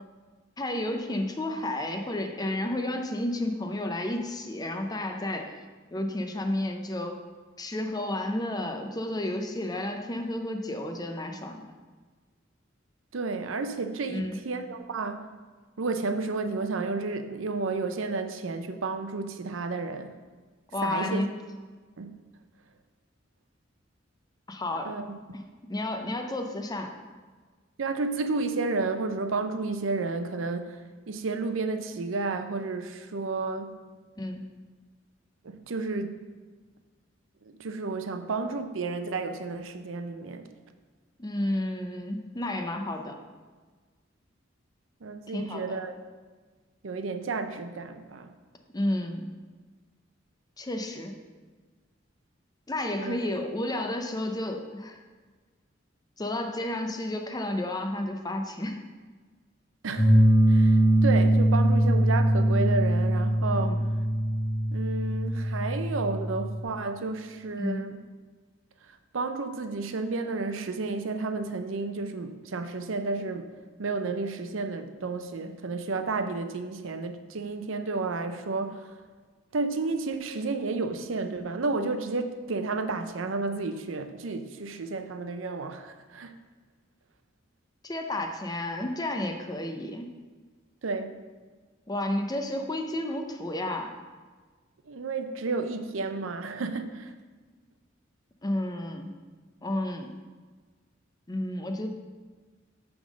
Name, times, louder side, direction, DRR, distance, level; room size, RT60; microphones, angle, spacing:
voice 1, 0.6-5.5 5.9-7.2 7.6-11.6 14.1-14.4 20.7-21.3 24.5-24.9 25.3-25.4 25.7-26.9 34.2-34.4 41.2-43.2 45.3-45.8 48.7-49.3 50.6-51.1 52.7-55.0 56.2-58.8 63.6-63.8 67.6-67.8 87.8-90.1 91.9-93.9 98.4-99.1 99.6-100.1 101.3-101.9, left 1 dB, 20° left, 5 dB, 0.6 m, -31 dB
voice 2, 13.1-15.3 15.8-20.1 20.8-21.2 22.0-22.2 24.8-25.1 27.8-30.8 31.1-33.8 35.4-36.2 37.4-40.5 45.0-45.9 46.8-48.3 53.0-53.2 59.8-60.2 60.5-63.8 64.7-68.0 68.9-73.5 73.8-79.0 79.5-86.3 90.8-91.2 94.9-97.1, right 3 dB, 80° right, 8 dB, 0.6 m, -31 dB
sound 1, 60.0-66.6, right 1 dB, 40° left, 1.3 m, -22 dB
8.8 x 3.6 x 6.3 m, 1.4 s
head